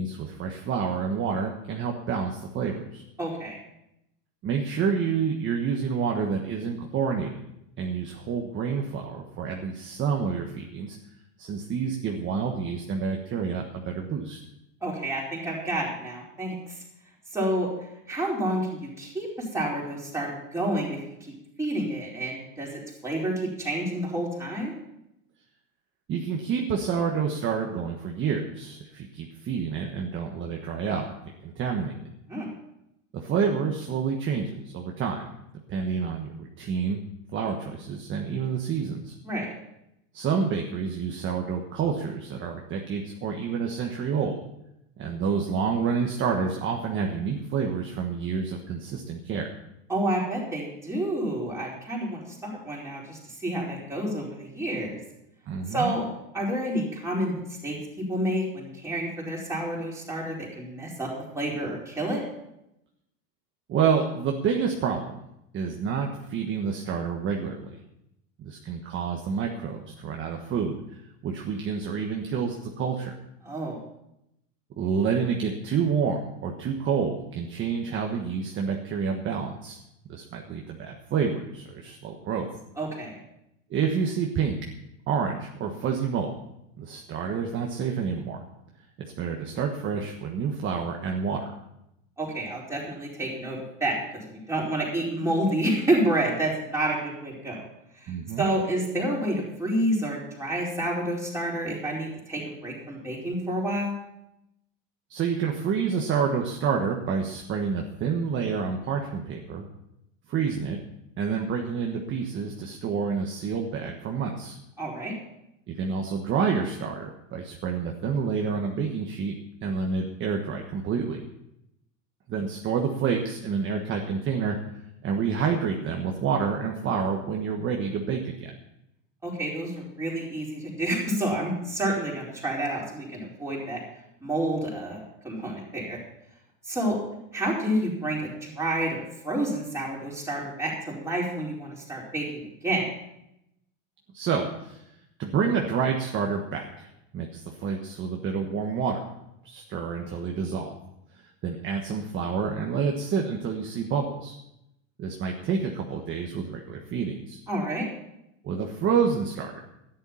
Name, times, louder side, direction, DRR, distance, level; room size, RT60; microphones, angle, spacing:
voice 1, 0.0-3.0 4.4-7.4 7.8-11.0 11.4-14.4 26.1-31.0 31.4-31.9 33.1-35.3 35.7-37.0 37.3-39.2 40.1-44.4 45.0-49.5 55.5-55.9 63.7-65.2 65.5-67.7 68.4-70.8 71.2-73.1 74.8-79.8 80.1-82.5 83.7-84.6 85.1-86.3 86.8-88.4 89.0-91.5 98.1-98.5 105.1-109.7 110.3-110.8 111.2-114.6 115.7-119.3 119.6-121.2 122.3-124.6 125.0-128.5 144.1-144.8 145.2-149.0 149.4-150.8 151.4-154.4 155.0-157.4 158.4-159.6, right 6 dB, 30° right, 2 dB, 1.4 m, -28 dB
voice 2, 3.2-3.6 14.8-16.8 17.3-17.7 18.1-24.7 32.3-32.5 39.2-39.5 49.9-55.0 55.7-56.1 56.3-57.8 58.1-61.1 61.3-62.2 73.4-73.8 82.8-83.2 92.2-97.6 98.0-103.9 114.8-115.1 129.2-133.8 134.2-136.0 136.6-137.0 137.3-142.9 157.5-157.9, right 1 dB, 5° right, -4 dB, 4.5 m, -29 dB
12.0 x 10.5 x 5.6 m, 0.82 s
supercardioid pair, 135°, 39 cm